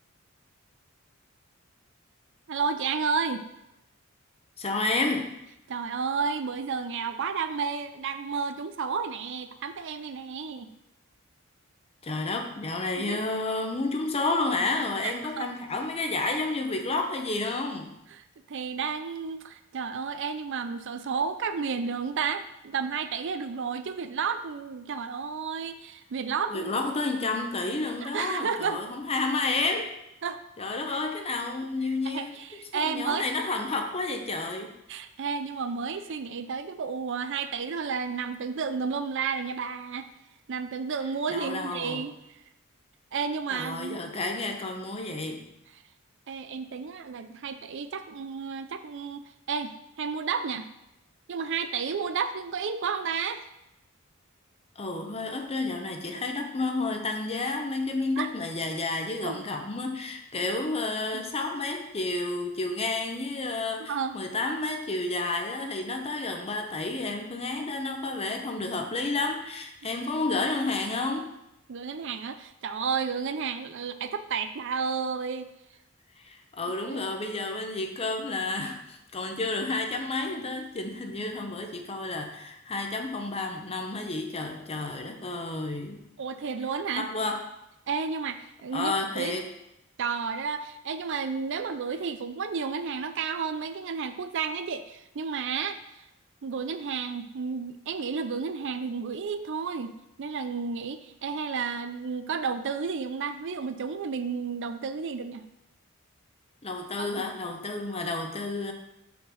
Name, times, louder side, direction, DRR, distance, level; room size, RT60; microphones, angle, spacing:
voice 1, 2.5-3.5 5.7-10.7 13.0-13.2 15.0-15.6 18.1-18.2 18.5-26.7 28.0-28.8 30.2-30.4 32.1-33.2 34.9-40.1 40.5-42.2 43.1-44.0 46.3-50.7 51.3-53.5 58.2-58.3 59.2-59.4 61.1-61.2 63.9-64.2 71.7-75.5 76.9-77.0 86.2-87.1 87.9-89.4 90.0-95.8 96.4-105.5 107.0-107.3, right 5 dB, 60° right, 10 dB, 0.5 m, -32 dB
voice 2, 4.6-5.3 12.0-17.9 26.5-29.9 30.6-32.3 32.7-34.7 41.3-42.0 43.5-45.5 54.8-71.3 76.2-86.0 86.9-87.5 88.7-89.4 106.6-108.7, left 3 dB, 30° left, 4 dB, 0.8 m, -31 dB
5.1 x 5.1 x 6.2 m, 0.85 s
head